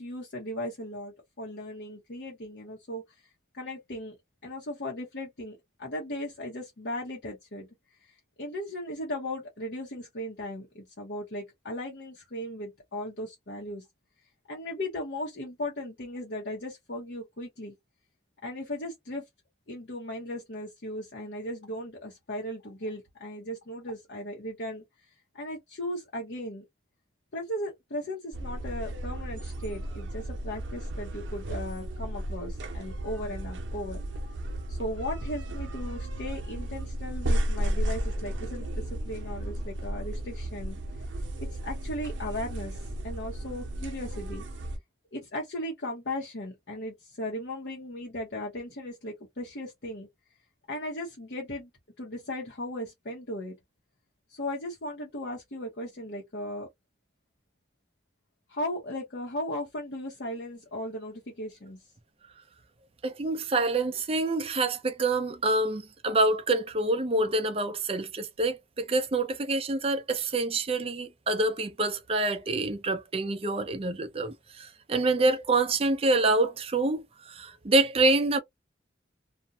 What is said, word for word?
use the device a lot for learning, creating, and also connecting, and also for reflecting. Other days, I just barely touch it. Intention isn't about reducing screen time, it's about like aligning screen with all those values. And maybe the most important thing is that I just forgive quickly. And if I just drift into mindlessness use and I just don't uh, spiral to guilt, I just notice I re- return and I choose again. Presence, presence is not a permanent state, it's just a practice that you could uh, come across and over and over. So what helps me to stay intentional with my devices like isn't discipline or it's like a restriction. It's actually awareness and also curiosity. It's actually compassion and it's uh, remembering me that attention is like a precious thing and I just get it to decide how I spend to it. So I just wanted to ask you a question like uh, how like uh, how often do you silence all the notifications? I think silencing has become um, about control more than about self respect because notifications are essentially other people's priority interrupting your inner rhythm. And when they're constantly allowed through, they train the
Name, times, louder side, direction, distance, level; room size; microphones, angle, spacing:
voice 1, 0.0-3.0 3.5-4.2 4.4-7.7 8.4-13.8 14.5-17.7 18.4-19.2 19.7-24.8 25.3-26.6 27.3-34.0 34.7-40.8 41.4-42.8 43.0-44.4 45.1-50.1 50.7-51.7 52.0-53.6 54.3-56.7 58.5-61.8, left 1 dB, 65° left, 0.8 m, -37 dB
sound 1, 28.3-44.8, right 1 dB, 85° right, 0.7 m, -34 dB
voice 2, 63.0-78.4, right 2 dB, 30° right, 0.5 m, -26 dB
2.5 x 2.1 x 2.7 m
head